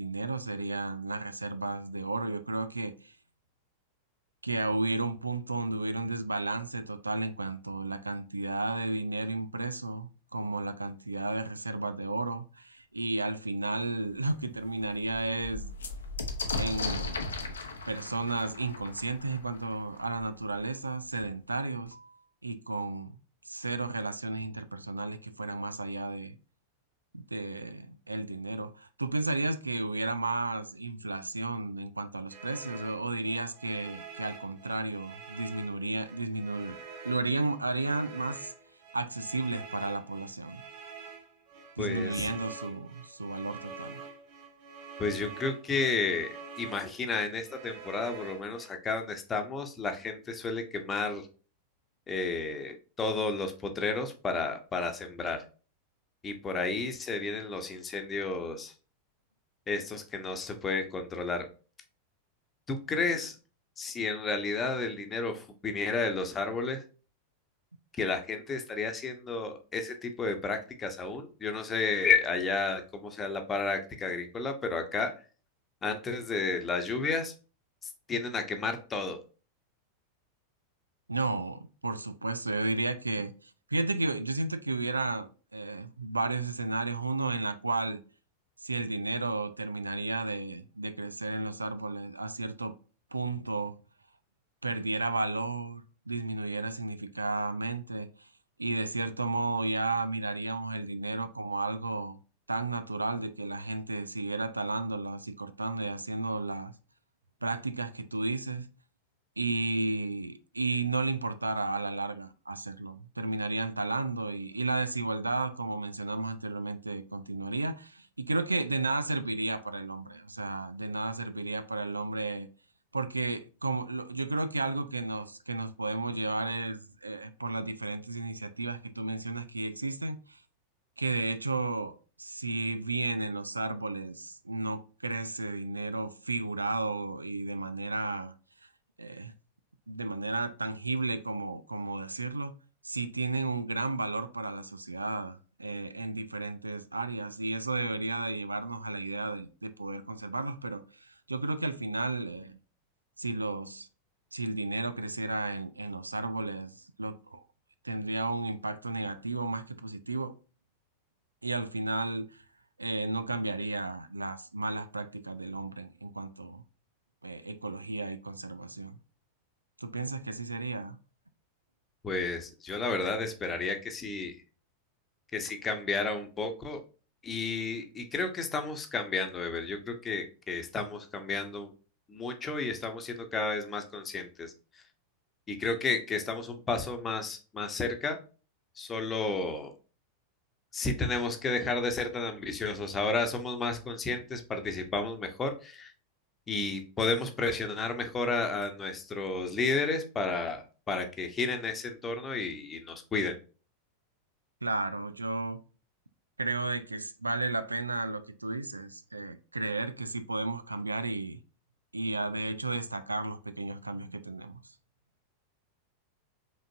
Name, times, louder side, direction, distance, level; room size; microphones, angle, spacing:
voice 1, 0.0-3.1 4.4-15.7 16.6-17.2 17.9-21.9 22.4-23.2 23.5-26.4 27.1-36.8 37.0-38.5 38.9-40.6 41.8-44.0 81.1-88.0 88.6-92.7 93.1-93.8 94.6-98.3 98.6-102.2 102.5-106.7 107.4-108.7 109.4-122.5 122.9-130.4 131.0-138.3 139.0-139.3 139.9-142.5 142.8-152.6 153.2-153.9 154.3-157.4 157.8-160.3 161.4-162.2 162.8-166.6 167.2-169.0 169.8-171.0 204.6-205.6 206.4-211.4 211.9-214.6, right 2 dB, 80° right, 0.4 m, -33 dB
sound 1, 13.8-13.9 14.3-14.4 14.7-20.2 21.2-21.3 21.5-22.2, left 3 dB, 70° left, 0.7 m, -37 dB
sound 2, 32.3-48.8, right 5 dB, 45° right, 0.9 m, -47 dB
voice 2, 41.8-42.3 45.0-51.3 52.1-55.4 56.2-58.7 59.7-61.4 62.7-63.3 63.8-66.8 68.0-75.1 75.8-77.3 78.1-79.2 172.0-174.3 175.3-176.8 177.2-181.7 182.1-184.5 185.5-188.2 188.8-189.7 190.7-195.9 196.5-203.4, left 3 dB, 20° left, 0.9 m, -32 dB
5.2 x 3.7 x 2.6 m
figure-of-eight pair, 90°, 0 cm